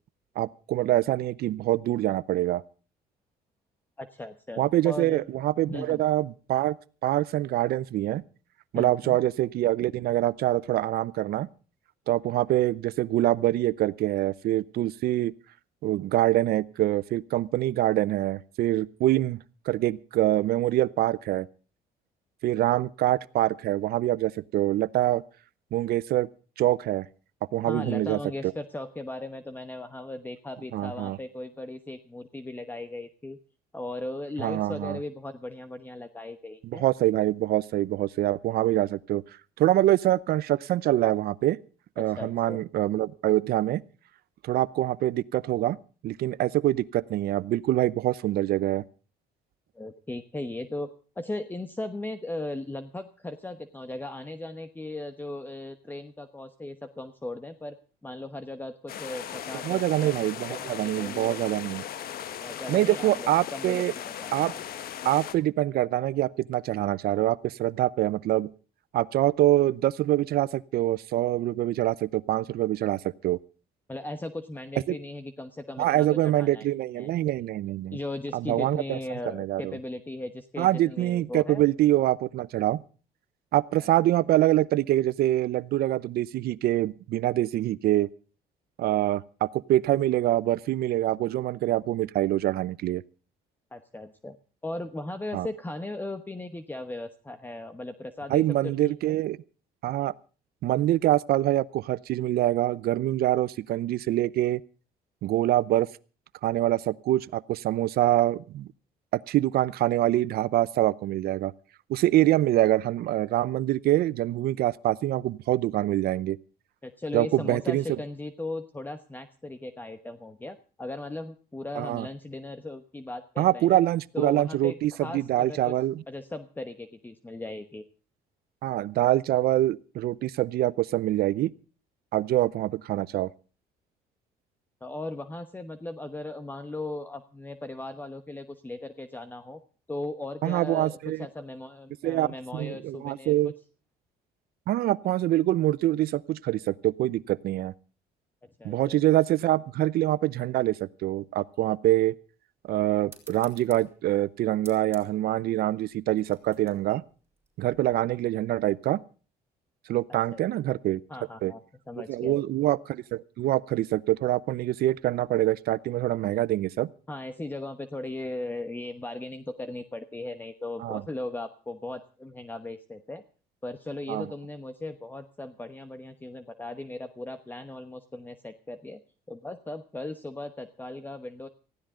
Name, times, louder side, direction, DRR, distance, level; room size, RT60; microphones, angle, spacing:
voice 1, 0.4-2.6 4.6-6.8 7.0-8.2 8.7-11.5 12.1-15.3 15.8-21.5 22.4-25.2 25.7-26.3 26.6-27.1 27.5-28.2 30.7-31.2 34.4-35.0 36.6-39.2 39.6-41.6 42.0-43.8 44.4-45.8 46.0-48.8 59.6-61.8 62.7-63.9 64.3-64.5 65.0-68.5 68.9-73.4 74.9-75.0 75.8-78.0 78.3-79.0 79.3-79.8 80.6-82.8 83.5-88.1 88.8-93.0 95.3-95.5 98.3-99.4 99.8-100.1 100.6-104.6 105.2-105.9 106.4-108.7 109.1-111.5 111.9-116.4 117.1-117.8 121.8-122.1 123.4-126.0 128.6-131.5 132.1-133.3 140.4-141.3 142.0-143.5 144.7-147.7 148.6-152.2 152.7-157.0 157.6-159.0 159.9-161.0 161.4-161.5 162.0-166.9 170.8-171.0 174.1-174.3, right 14 dB, 65° right, 20 dB, 0.7 m, -25 dB
voice 2, 4.0-5.2 5.7-6.0 8.7-9.2 27.7-33.4 33.7-36.8 42.0-42.6 49.7-50.9 51.2-57.8 58.0-60.1 60.5-61.4 62.4-64.6 73.9-76.6 77.0-77.1 77.9-81.6 83.8-83.9 93.7-94.4 94.6-99.2 116.8-123.8 124.1-125.7 126.1-127.8 134.8-139.6 139.9-143.5 148.4-148.9 160.3-160.4 161.1-161.6 161.9-162.4 167.1-173.2 173.6-179.0 179.3-181.5, left 2 dB, 10° left, 10 dB, 1.1 m, -37 dB
sound 1, 58.9-65.3, left 10 dB, 60° left, 1.4 m, -38 dB
sound 2, 153.1-158.2, right 3 dB, 15° right, 4.4 m, -54 dB
19.5 x 15.5 x 3.7 m, 0.36 s
cardioid pair, 110°, 17 cm